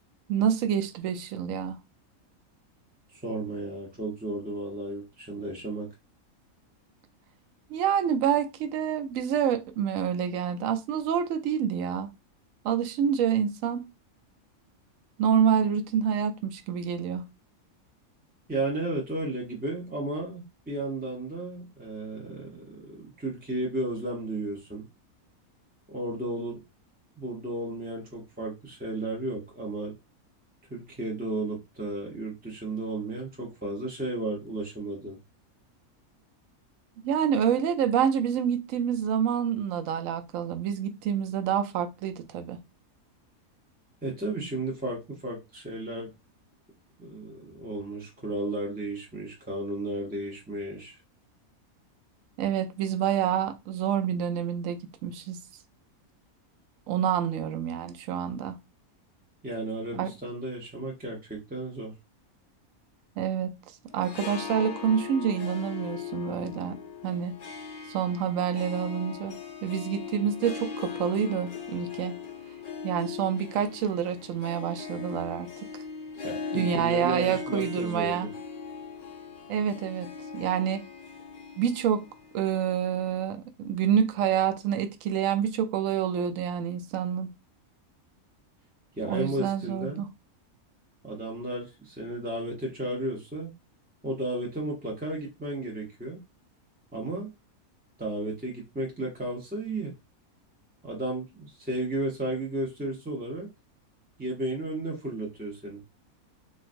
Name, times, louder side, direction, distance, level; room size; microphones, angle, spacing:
voice 1, 0.3-1.8 7.7-12.1 12.6-13.9 15.2-17.3 37.0-42.6 52.4-55.4 56.9-58.6 59.9-60.1 63.2-63.6 63.9-66.8 67.0-67.4 67.9-72.2 72.8-75.5 76.5-78.3 79.5-80.8 81.6-82.0 82.3-87.3 89.0-90.1, right 8 dB, 70° right, 0.9 m, -27 dB
voice 2, 3.1-5.9 18.5-24.9 25.9-26.6 27.2-29.9 30.7-35.2 44.0-46.1 47.0-51.0 59.4-61.9 76.2-78.3 89.0-90.0 91.0-93.5 94.0-96.2 96.9-97.3 98.0-99.9 100.8-103.5 104.2-105.8, right 2 dB, 10° right, 0.5 m, -33 dB
Harp, 63.9-83.3, left 6 dB, 45° left, 0.5 m, -39 dB
3.8 x 2.5 x 2.5 m
omnidirectional pair, 1.5 m